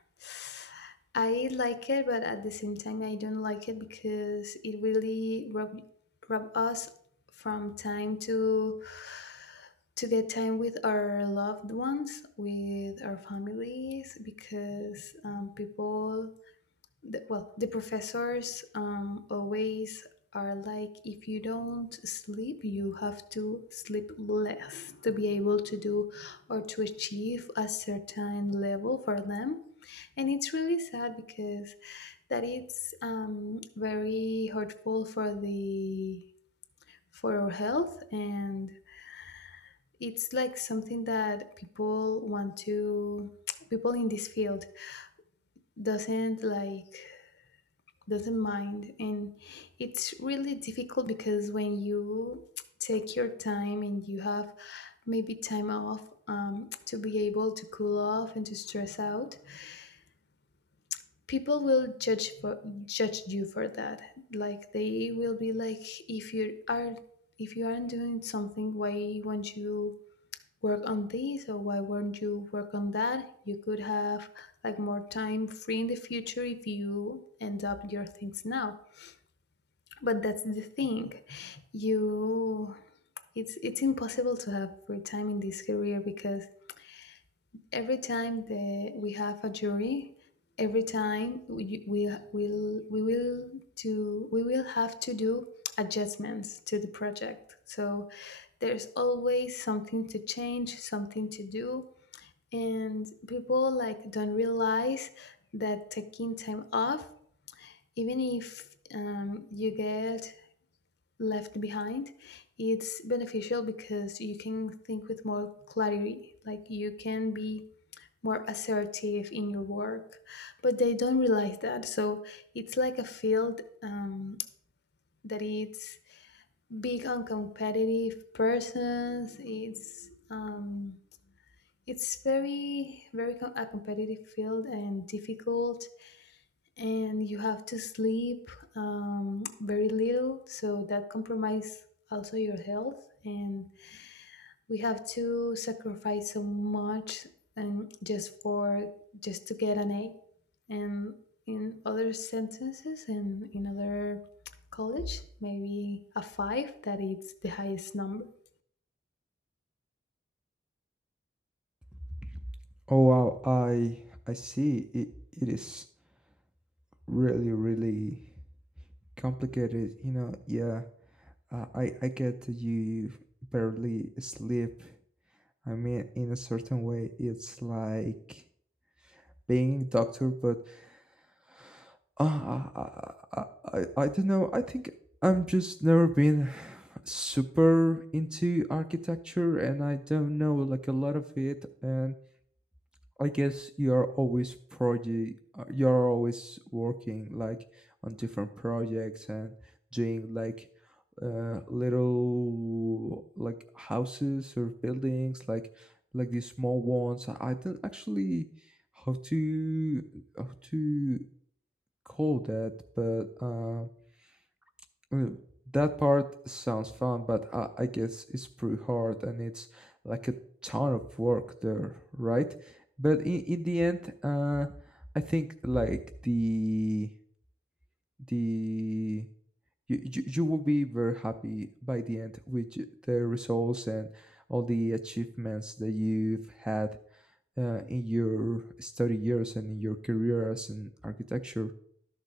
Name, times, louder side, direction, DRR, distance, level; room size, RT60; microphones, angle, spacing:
voice 1, 0.0-5.8 6.3-6.9 7.4-9.7 10.0-16.3 17.0-32.6 33.0-36.2 37.2-39.6 40.0-43.3 43.7-45.1 45.8-47.2 48.1-52.4 52.8-56.0 56.3-59.9 61.3-67.0 67.4-69.9 70.6-79.1 80.0-82.8 83.4-86.4 86.8-87.1 87.7-90.0 90.6-95.4 95.8-97.4 97.7-101.8 102.5-107.0 107.6-108.6 108.9-110.3 111.2-115.5 115.8-117.6 118.2-120.0 120.3-123.6 123.8-124.4 125.2-125.9 126.7-131.0 131.9-136.1 136.8-141.7 142.1-142.9 143.2-147.2 147.6-148.9 149.2-150.1 150.7-151.1 151.5-154.2 154.7-157.2 157.4-158.3, left 3 dB, 55° left, 12 dB, 0.8 m, -32 dB
voice 2, 162.9-164.0 164.3-165.1 165.4-165.8 167.1-168.2 169.2-170.8 171.5-173.1 173.5-174.9 175.7-178.4 179.5-180.9 181.5-184.8 185.2-191.6 191.8-192.1 193.2-197.6 198.0-199.5 199.9-200.5 201.2-205.9 206.1-208.4 209.0-211.2 212.1-212.7 213.0-213.9 215.1-215.4 215.7-220.3 220.6-224.7 225.1-226.0 226.2-227.1 228.3-229.3 229.9-236.9 237.6-241.7, equal, 5° right, 8 dB, 0.4 m, -30 dB
12.0 x 6.7 x 4.8 m, 0.64 s
head